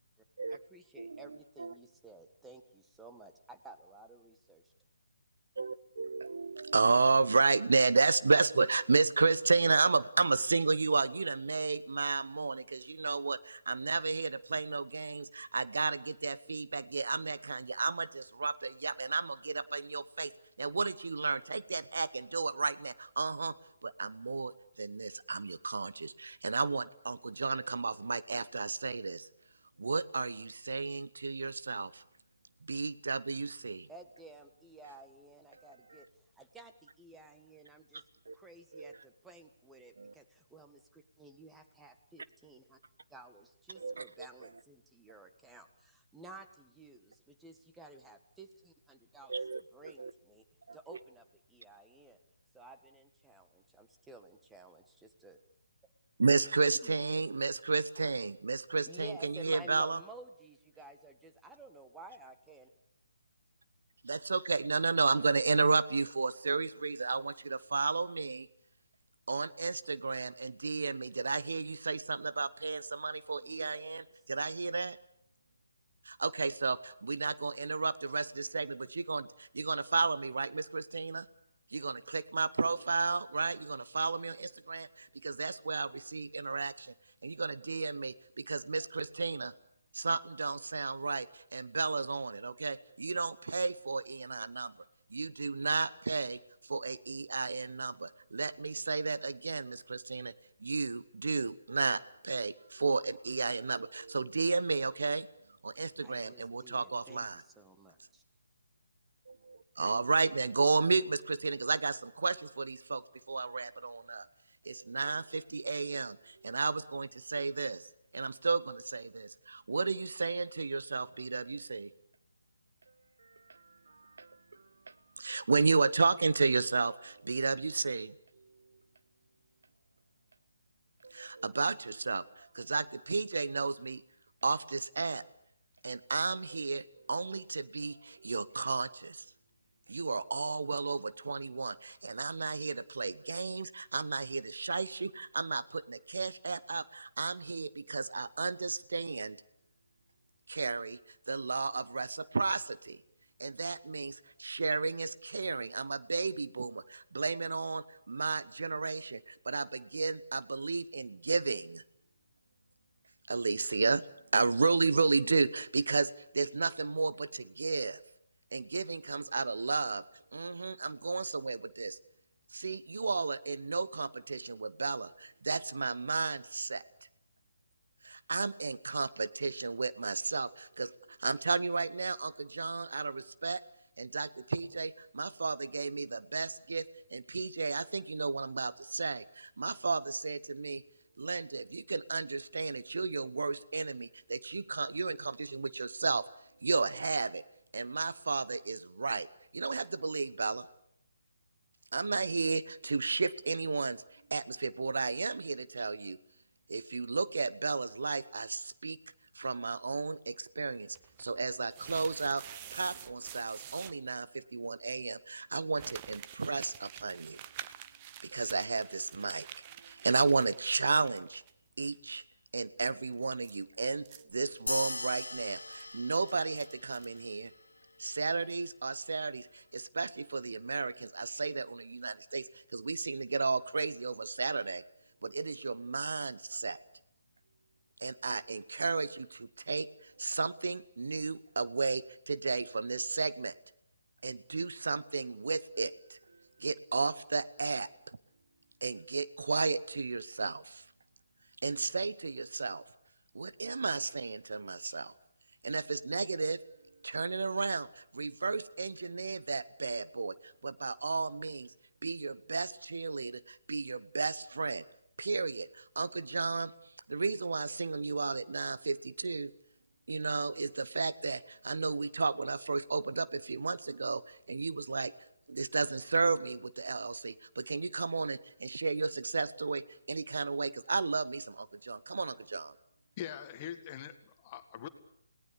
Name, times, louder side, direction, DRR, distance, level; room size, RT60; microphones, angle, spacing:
voice 1, 0.5-4.7 33.9-38.1 38.3-42.8 43.1-50.5 50.7-52.2 52.5-55.4 56.8-57.0 58.9-62.7 73.4-74.2 106.0-108.2, right 2 dB, 5° right, 7 dB, 1.8 m, -54 dB
voice 2, 5.6-20.3 20.6-23.5 23.8-29.3 29.8-32.0 32.6-33.9 38.3-38.4 38.7-39.0 40.0-40.1 43.8-44.3 49.3-50.1 50.7-50.8 56.2-60.0 64.0-68.5 69.3-75.0 76.0-81.3 81.7-86.9 87.2-89.5 89.9-94.7 95.1-100.3 100.6-105.3 105.6-107.4 109.3-114.3 114.6-117.9 118.1-121.9 123.2-124.6 125.2-128.5 131.0-134.0 134.4-135.2 135.8-139.3 139.9-149.4 150.5-151.0 151.3-153.0 153.4-161.8 163.3-164.0 164.3-168.0 168.5-170.0 170.3-172.0 172.5-176.8 178.0-183.6 184.0-190.8 191.2-196.2 196.6-197.4 197.7-199.3 199.5-200.7 201.9-206.2 206.7-209.0 209.3-212.4 212.7-217.4 218.2-219.5 219.8-221.4 221.8-222.2 222.5-227.5 228.0-234.8 235.2-236.8 238.0-243.5 244.2-246.2 246.6-247.9 248.8-250.8 251.6-252.8 253.3-255.1 255.6-261.7 262.0-264.8 265.2-266.7 267.1-269.5 270.1-275.1 275.5-282.7, right 4 dB, 65° right, 16 dB, 0.9 m, -33 dB
sound 1, 210.9-214.0 215.7-221.5 221.8-221.9 223.1-227.2, right 12 dB, 30° right, 0.8 m, -49 dB
sound 2, 224.7-227.4, left 2 dB, 80° left, 1.2 m, -39 dB
voice 3, 283.2-284.9, left 10 dB, 30° left, 9 dB, 1.8 m, -42 dB
28.5 x 18.5 x 7.2 m, 0.71 s
figure-of-eight pair, 145°, 0 cm